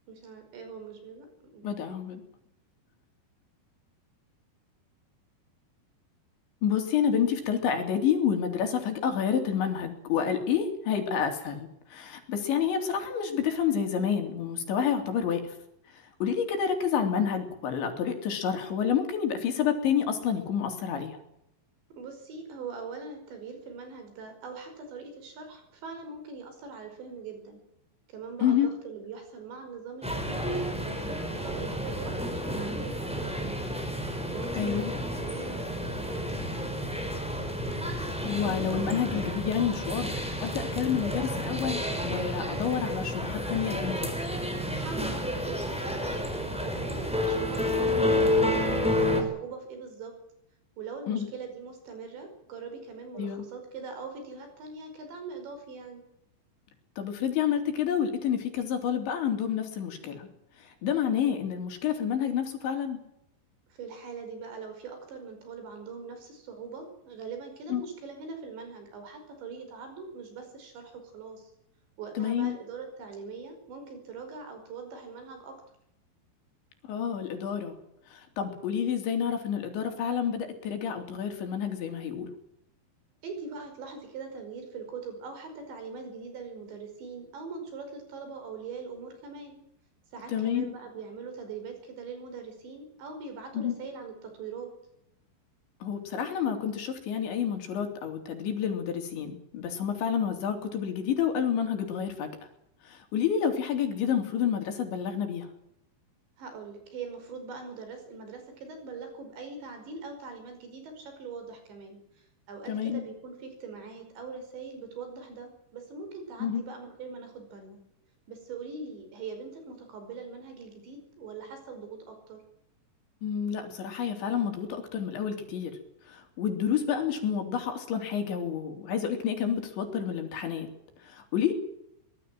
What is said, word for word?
مش عارف ايه هو مش بيبقى. بدأ اهو بدأ. بصي انا بنتي في تالتة اعدادي والمدرسة فجأة غيرت المنهج وقال ايه هيبقى اسهل. بس يعني هي بصراحة مش بتفهم زي زمان ومستواها يعتبر واقف. قوليلي كده ركز على المنهج ولا طريقة الشرح ولا ممكن يبقى في سبب تاني اصلا يكون مؤثر عليها؟ بصي هو أولا التغيير في المنهج ده أو حتى طريقة الشرح فعلا ممكن يأثر على الفهم جدا. كمان بقى الضغط مهم. اللي بيحصل مع النظام الجديد بيخلي الطلبة يحسوا بضغط أكبر وهم ايوه. بيذاكروا أصلا. هو لو المنهج الجديد يعني مش واضح ابدأ اكلم المدرس الاول ولا ادور على شروحات تانية جنبه؟ هو الأفضل إنك تشوفي الصعوبة الصعوبة في إيه بالظبط، ولو مم. المشكلة دي مستمرة جربي كمان ايوه. ملخصات كده أو فيديوهات تانية كدعم إضافي يعني. طب افرضي عملت كده ولقيت ان في كذا طالب بقى عندهم نفس المشكلة، ده معناه ان المشكلة في المنهج نفسه فعلا؟ في الحالة دي بقى لو في أكتر من طالب عندهم نفس الصعوبة غالبا كده مم. المشكلة هنا في المنهج أو حتى طريقة عرضه مش بس الشرح وخلاص. وقتها بقى تمام. الإدارة التعليمية ممكن تراجع أو توضح المنهج أكتر. اه الإدارة. طب قوليلي ازاي نعرف ان الإدارة فعلا بدأت تراجع او تغير في المنهج زي ما هيقولوا؟ انتي بقى هتلاحظي كده تغيير في الكتب أو حتى تعليمات جديدة للمدرسين أو منشورات للطلبة وأولياء الأمور كمان. ساعات كمان تمام. بقى بيعملوا تدريبات كده للمدرسين أو بيبعتوا مم. رسائل عن التطويرات. هو بصراحة أنا ما كنت شفت يعني أي منشورات أو تدريب للمدرسين، بس هما فعلا وزعوا الكتب الجديدة وقالوا المنهج اتغير فجأة. قوليلي لو في حاجة جديدة المفروض المدرسة تبلغنا بيها. هاقول لِك، هي المفروض بقى المدرس المدرسة كده تبلّغكم بأي تعديل أو تعليمات جديدة بشكل واضح كمان، أوقات كده تمام. بيكون في اجتماعات أو رسايل بتوضّح ده، بس ممكن تعدّي مهم. بقى من غير ما ناخد بالنا. بس قولي لي، هي بنتِك متقبّلة المنهج الجديد والّا حاسة بضغوط أكتر؟ إمم، لأ بصراحة هي فعلًا مضغوطة أكتر من الأول كتير، والدروس بقى مش موضّحة أصلًا حاجة، و وعايزة أقول لِك إن هي كمان بتتوتر من الامتحانات. قولي لي.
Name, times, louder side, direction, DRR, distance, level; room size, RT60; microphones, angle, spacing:
voice 1, 0.1-1.3 1.5-1.7 22.0-27.6 28.1-33.8 34.3-36.9 44.7-50.1 50.8-56.0 63.7-71.5 72.0-75.6 83.2-89.6 90.1-94.7 106.4-117.8 118.3-122.4, right 4 dB, 70° right, 6 dB, 7.4 m, -42 dB
voice 2, 1.6-2.2 6.6-15.4 16.2-21.2 28.4-28.7 34.6-34.9 38.2-44.1 51.1-51.3 53.2-53.5 57.0-60.3 60.8-63.0 67.7-67.8 72.2-72.6 76.9-77.8 78.1-82.3 90.3-90.7 93.6-93.8 95.8-102.3 102.9-105.5 112.7-113.0 116.4-116.6 123.2-125.7 126.1-130.7 131.1-131.5, left 8 dB, 75° left, 5 dB, 5.7 m, -29 dB
sound 1, 30.0-49.2, left 1 dB, ahead, 3.7 m, -30 dB
24.0 x 19.0 x 7.7 m, 0.79 s
omnidirectional pair, 5.3 m